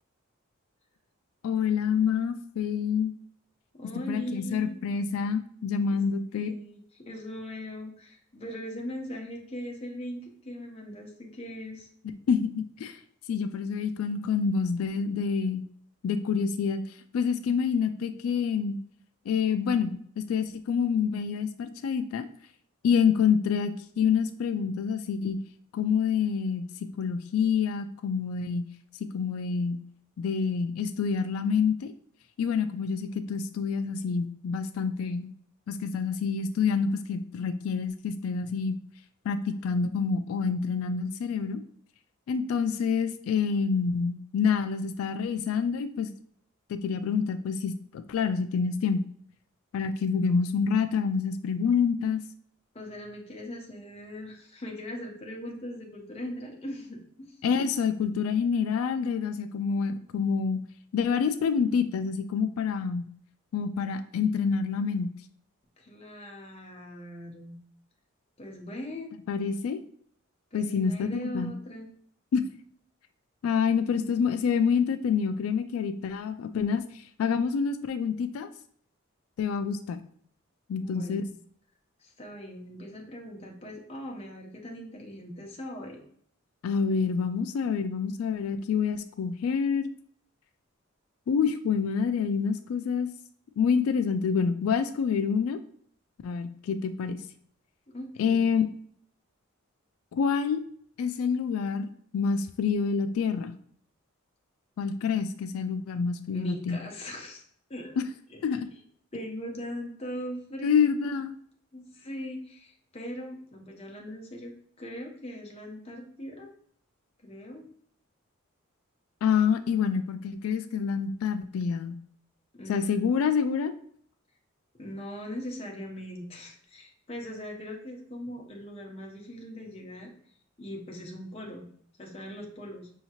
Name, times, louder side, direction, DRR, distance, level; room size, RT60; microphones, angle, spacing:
voice 1, 1.4-3.1 4.1-6.6 12.3-13.0 13.3-15.6 16.0-16.8 17.1-18.8 19.3-22.2 22.8-25.4 25.7-26.7 27.0-28.7 29.1-29.8 30.2-31.9 32.4-35.3 35.7-38.8 39.3-41.6 42.3-46.1 46.7-47.8 48.1-49.0 49.7-52.2 57.4-60.6 60.9-63.1 63.5-65.1 69.3-69.8 70.5-71.5 72.3-72.4 73.4-78.5 79.4-80.0 80.7-81.2 86.6-89.9 91.3-93.1 93.6-95.6 96.2-97.2 98.2-98.7 100.1-100.6 101.0-103.6 104.8-106.8 108.4-108.7 110.6-111.4 119.2-122.0 122.7-123.8, left 6 dB, 90° left, 10 dB, 0.3 m, -27 dB
voice 2, 3.7-4.9 5.9-6.0 6.3-11.9 52.7-57.4 65.8-67.6 68.4-69.2 70.5-71.9 80.8-81.2 82.0-86.0 97.9-98.5 106.3-107.4 107.7-108.0 108.5-108.8 109.1-110.9 111.7-116.5 117.2-117.7 122.5-123.0 124.7-130.1 130.6-131.6 132.0-132.9, equal, 30° left, 0 dB, 0.8 m, -40 dB
5.5 x 2.8 x 2.9 m, 0.62 s
head